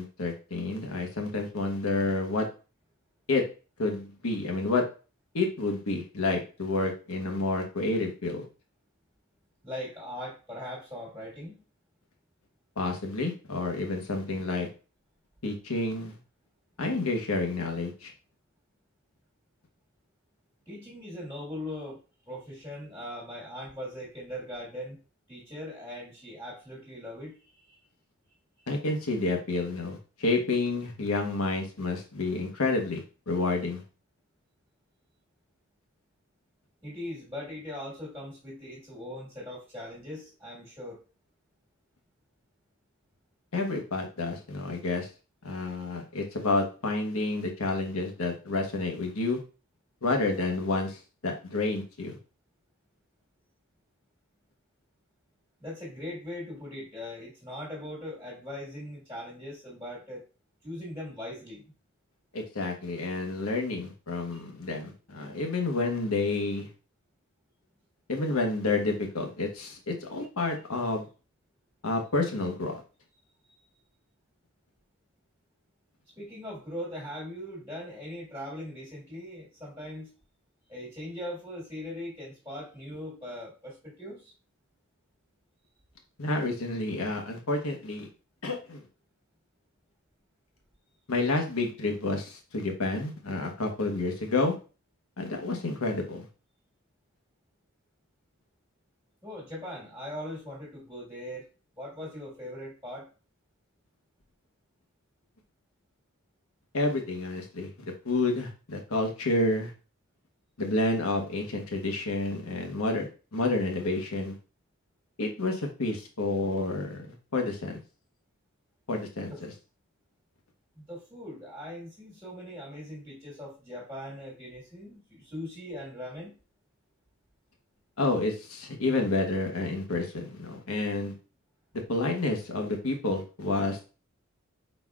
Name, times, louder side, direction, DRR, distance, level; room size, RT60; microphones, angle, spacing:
voice 1, 0.0-2.5 3.3-3.4 3.8-4.8 5.3-8.5 12.8-14.7 15.4-16.2 16.8-18.1 28.7-33.8 43.5-45.1 45.4-49.4 50.0-52.2 62.3-66.7 68.1-71.1 71.8-72.8 86.2-88.1 88.4-88.8 91.1-94.5 95.2-96.3 106.7-109.7 110.6-114.3 115.2-117.1 117.3-117.8 118.9-119.5 128.0-131.1 131.9-133.8, left 2 dB, 80° left, 2 dB, 1.1 m, -29 dB
voice 2, 9.6-11.6 20.7-22.0 22.3-25.0 25.3-27.8 28.6-28.7 36.8-41.0 55.6-60.3 60.6-61.6 76.2-80.1 80.7-84.3 99.2-101.5 101.8-103.1 119.3-119.4 120.7-126.3, left 1 dB, 10° right, -5 dB, 1.6 m, -40 dB
5.2 x 4.1 x 2.4 m, 0.34 s
head